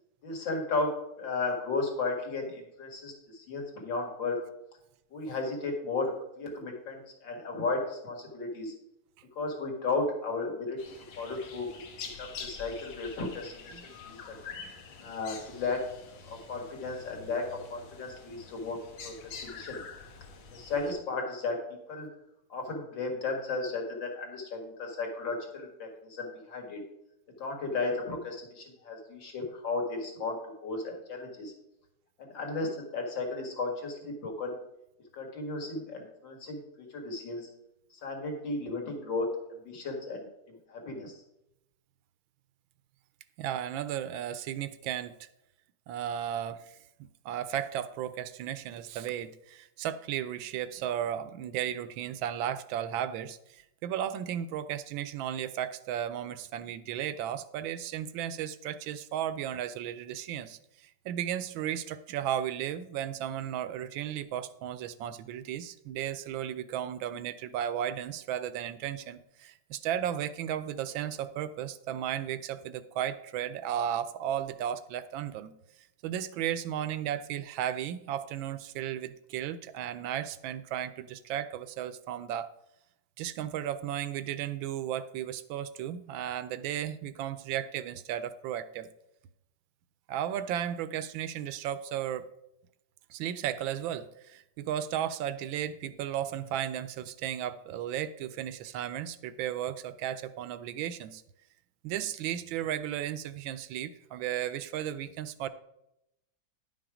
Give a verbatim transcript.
This self doubt uh, grows quietly and influences decisions beyond work. We hesitate more, fear commitments, and avoid responsibilities. Because we doubt our ability to follow through, it becomes a cycle where procrastination leads the, uh, to lack of confidence, and lack of confidence leads to more procrastination. The saddest part is that people often blame themselves rather than understanding the psychological mechanism behind it. They don't realize the procrastination has reshaped how they respond to goals and challenges. And unless that that cycle is consciously broken, it continues in influencing future decisions, silently limiting growth, ambitions, and im- happiness. Yeah, another uh, significant uh, effect of procrastination is the way it subtly reshapes our um, daily routines and lifestyle habits. People often think procrastination only affects the moments when we delay tasks, but its influence stretches far beyond isolated decisions. It begins to restructure how we live. When someone not- routinely postpones responsibilities, days slowly become dominated by avoidance rather than intention. Instead of waking up with a sense of purpose, the mind wakes up with a quiet dread of all the tasks left undone. So this creates mornings that feel heavy, afternoons filled with guilt, and nights spent trying to distract ourselves from the discomfort of knowing we didn't do what we were supposed to, and the day becomes reactive instead of proactive. Over time, procrastination disrupts our sleep cycle as well. Because tasks are delayed, people often find themselves staying up late to finish assignments, prepare works, or catch up on obligations. This leads to irregular insufficient sleep, where- which further weakens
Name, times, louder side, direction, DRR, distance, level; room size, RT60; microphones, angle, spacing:
voice 1, 0.2-0.9 1.2-4.4 5.1-8.7 9.4-10.8 11.2-11.7 12.2-13.6 14.1-14.4 15.0-15.8 16.3-17.4 17.7-19.8 20.5-21.6 21.9-22.1 22.5-26.8 27.4-30.4 30.6-31.5 32.2-34.5 35.1-37.5 37.9-41.2, left 3 dB, 65° left, 1 dB, 2.7 m, -34 dB
sound 1, 10.8-20.9, left 5 dB, 90° left, 2.0 m, -46 dB
voice 2, 43.4-45.3 45.9-46.8 47.2-75.5 76.0-82.5 83.2-88.9 90.1-92.3 93.1-101.2 101.8-105.5, right 10 dB, 80° right, 14 dB, 1.3 m, -34 dB
10.5 x 6.0 x 4.9 m, 0.84 s
omnidirectional pair, 2.2 m